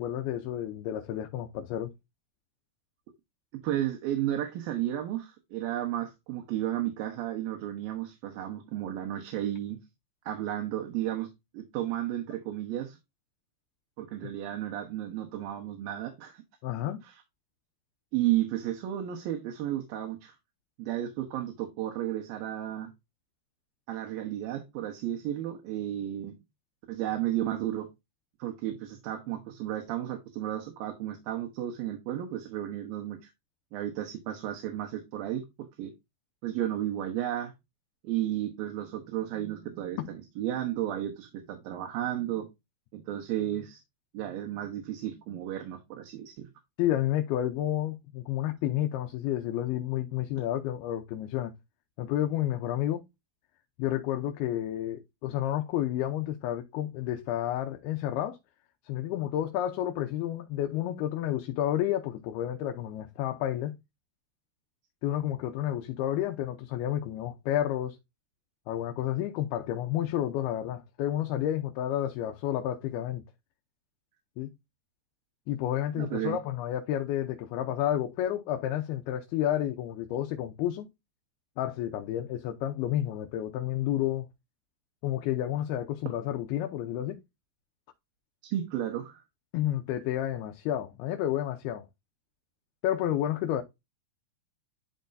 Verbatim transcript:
¿Recuerdas de eso, de, de las salidas con los parceros? Pues eh, no era que saliéramos, era más como que iban a mi casa y nos reuníamos y pasábamos como la noche ahí hablando, digamos, eh, tomando entre comillas, porque en realidad no era, no, no tomábamos nada. Ajá. Y pues eso, no sé, eso me gustaba mucho. Ya después cuando tocó regresar a, a la realidad, por así decirlo, eh, pues ya me dio más duro, porque pues estaba como acostumbrado, estábamos acostumbrados a como estábamos todos en el pueblo, pues reunirnos mucho. Y ahorita sí pasó a ser más esporádico porque pues yo no vivo allá y pues los otros hay unos que todavía están estudiando, hay otros que están trabajando, entonces ya es más difícil como vernos, por así decirlo. Sí, a mí me quedó algo como una espinita, no sé si decirlo así, muy, muy similar a lo que, a lo que mencionan. Me he con mi mejor amigo. Yo recuerdo que, o sea, no nos cohibíamos de estar, con- de estar encerrados, sino que como todo estaba solo preciso, un- de uno que otro negocito abría, porque pues obviamente la economía estaba paila, de uno como que otro negocito abría, entonces nosotros salíamos y comíamos perros, alguna cosa así, y compartíamos mucho los dos, la verdad. Entonces uno salía y encontraba la ciudad sola prácticamente, ¿sí? Y pues obviamente si No, está pero sola, eh, pues no había pierde de que fuera a pasar algo, pero apenas entré a estudiar y como que todo se compuso, parce, también, exactamente lo mismo, me pegó también duro, como que ya uno se había acostumbrado a esa rutina, por decirlo así. sí, claro. Ujú, te pega demasiado. A mí me pegó demasiado. Pero pues lo bueno es que todavía,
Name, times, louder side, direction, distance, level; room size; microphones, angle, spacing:
voice 1, 0.0-1.9 14.2-14.3 16.6-17.0 46.8-51.5 52.0-53.0 53.8-58.4 58.9-63.7 65.0-68.0 68.7-73.2 74.4-74.5 75.5-80.9 81.6-84.3 85.0-87.2 89.5-91.9 92.8-93.6, left 12 dB, 80° left, 2.6 m, -30 dB
voice 2, 3.5-9.8 10.3-13.0 14.0-16.4 17.0-17.2 18.1-20.4 20.8-22.9 23.9-26.3 26.9-27.9 28.4-33.3 33.7-35.9 36.4-37.5 38.0-42.5 42.9-43.8 44.1-46.5 76.0-76.4 88.5-89.2, right 12 dB, 70° right, 2.6 m, -33 dB
11.0 x 4.3 x 2.6 m
omnidirectional pair, 4.6 m